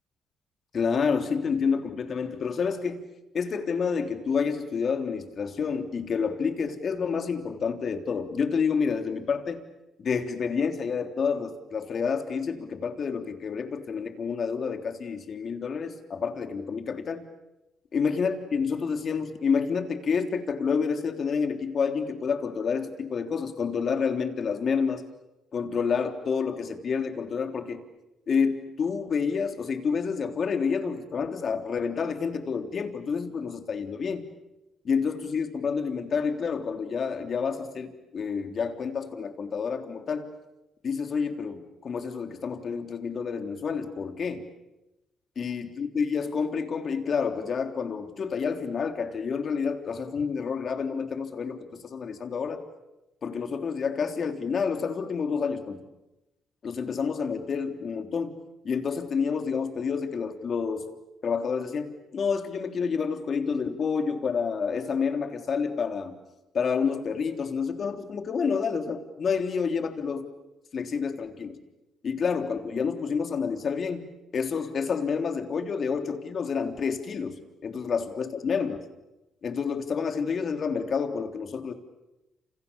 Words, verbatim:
Claro, sí te entiendo completamente, pero sabes que este tema de que tú hayas estudiado administración y que lo apliques es lo más importante de todo. Yo te digo, mira, desde mi parte de experiencia ya de todas las, las fregadas que hice, porque parte de lo que quebré, pues terminé con una deuda de casi cien mil dólares, aparte de que me comí capital. Imagínate que nosotros decíamos, imagínate qué espectacular hubiera sido tener en el equipo a alguien que pueda controlar este tipo de cosas, controlar realmente las mermas, controlar todo lo que se pierde, controlar, porque eh, tú veías, o sea, y tú ves desde afuera y veías los restaurantes a reventar de gente todo el tiempo, entonces pues nos está yendo bien. Y entonces tú sigues comprando el inventario y claro, cuando ya, ya vas a hacer, eh, ya cuentas con la contadora como tal, dices, oye, pero ¿cómo es eso de que estamos perdiendo tres mil dólares mensuales? ¿Por qué? Y tú seguías, compra y compra, y claro, pues ya cuando, chuta, ya al final, caché, yo en realidad, o sea, fue un error grave no meternos a ver lo que tú estás analizando ahora, porque nosotros ya casi al final, o sea, los últimos dos años, pues, nos empezamos a meter un montón, y entonces teníamos, digamos, pedidos de que los, los trabajadores decían, no, es que yo me quiero llevar los cueritos del pollo para esa merma que sale para, para unos perritos, y no sé qué, nosotros como que bueno, dale, o sea, no hay lío, llévatelos flexibles, tranquilos. Y claro, cuando ya nos pusimos a analizar bien, esos, esas mermas de pollo de ocho kilos eran tres kilos, entonces las supuestas mermas. Entonces lo que estaban haciendo ellos era mercado con lo que nosotros.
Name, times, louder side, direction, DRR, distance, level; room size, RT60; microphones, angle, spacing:
voice 1, 0.7-3.0 3.3-9.6 10.0-17.3 17.9-25.0 25.5-27.8 28.3-34.3 34.9-40.3 40.8-44.5 45.4-52.6 53.2-55.8 56.6-60.9 61.2-66.1 66.5-70.3 70.7-71.6 72.0-78.8 79.4-81.7, left 5 dB, 50° left, 7 dB, 3.4 m, -29 dB
29.5 x 28.0 x 7.0 m, 0.95 s
cardioid pair, 90°, 0 cm